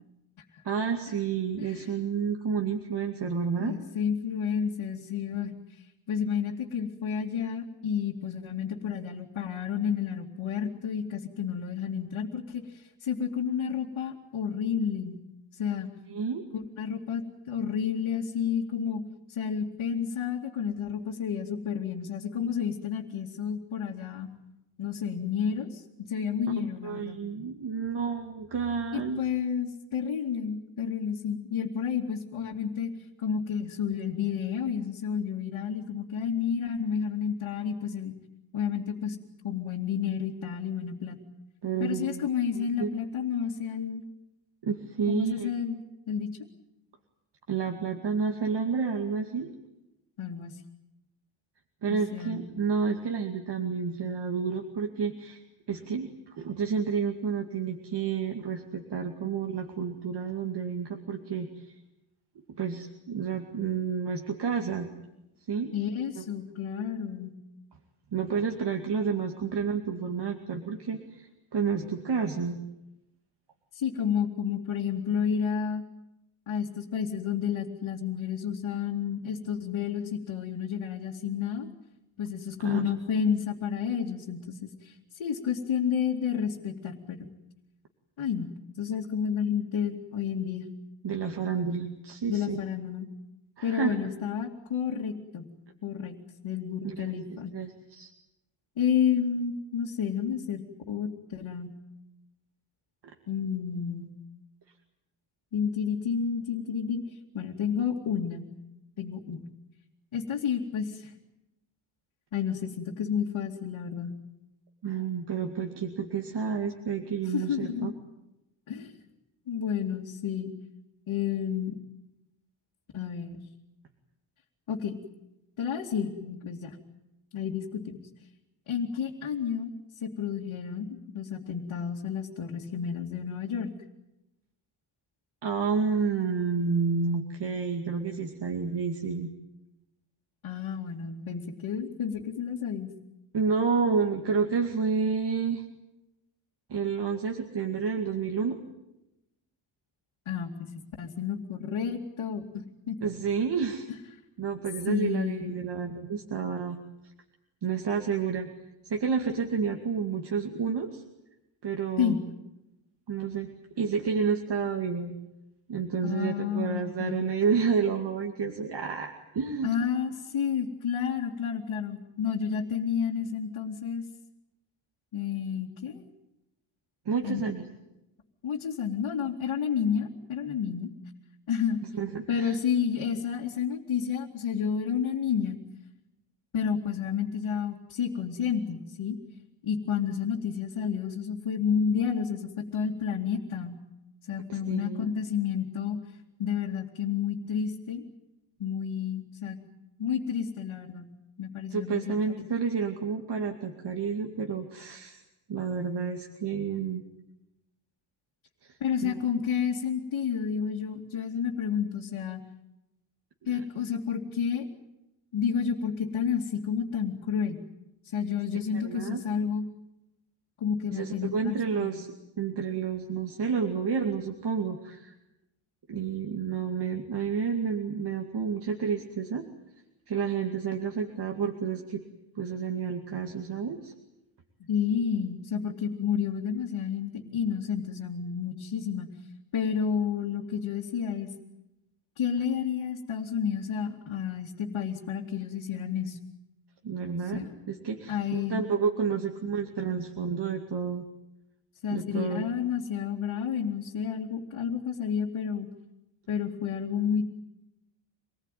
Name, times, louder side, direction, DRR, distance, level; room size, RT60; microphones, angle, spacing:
voice 1, 0.6-3.8 16.1-16.4 26.4-26.5 26.8-29.2 41.6-42.3 42.5-42.9 44.6-45.5 47.5-49.6 51.8-55.4 55.7-61.7 62.5-64.9 65.5-65.7 66.2-66.3 68.1-72.6 82.6-82.9 91.0-92.6 93.6-93.9 96.8-98.1 103.0-103.1 114.8-117.9 135.4-139.3 143.3-145.6 146.7-148.6 153.0-153.9 154.4-156.8 157.6-158.5 158.8-161.0 161.6-162.2 163.1-163.5 163.8-165.1 165.7-169.8 177.1-177.7 182.0-182.6 194.5-195.0 201.7-205.2 205.5-207.0 208.6-208.8 209.0-209.3 213.5-213.6 218.8-219.2 220.9-222.1 222.4-225.1 225.9-229.4 230.1-232.0 232.4-233.9 246.8-251.0 251.9-252.5, right 6 dB, 55° right, 3 dB, 2.4 m, -30 dB
voice 2, 1.6-2.0 3.6-5.5 6.1-15.2 15.5-15.9 16.5-19.0 19.3-24.3 24.8-27.2 28.9-32.9 33.2-38.1 38.5-39.2 39.4-41.2 41.8-44.0 45.1-45.8 46.1-46.3 50.2-50.6 51.9-52.4 65.7-67.3 73.7-75.8 76.5-81.7 82.2-84.9 85.2-87.3 88.2-88.5 88.8-90.7 92.3-93.1 93.6-95.4 95.8-96.2 96.4-97.5 98.8-101.7 103.3-104.1 105.5-107.0 107.3-108.5 109.0-109.4 110.1-111.1 112.3-114.1 117.3-117.9 118.7-119.0 119.5-120.5 121.1-121.8 122.9-123.4 124.7-125.0 125.6-126.8 127.3-128.0 128.7-129.7 130.0-133.7 140.4-142.9 150.3-153.0 154.9-155.5 162.0-162.2 166.0-167.3 169.6-174.0 175.1-176.1 177.2-177.4 178.4-180.9 181.5-181.8 182.3-185.6 186.5-189.2 189.6-193.8 194.3-196.0 196.4-198.0 198.6-199.6 200.0-201.1 201.4-202.1 208.8-212.4 213.5-214.7 215.3-217.6 218.1-219.7 220.6-222.0 234.7-239.1 239.5-241.3 242.2-246.2 247.3-247.4 248.1-248.6 251.8-255.7 256.3-257.3, left 7 dB, 80° left, -3 dB, 2.8 m, -30 dB
26.5 x 20.0 x 9.2 m, 0.91 s
wide cardioid pair, 125°, 47 cm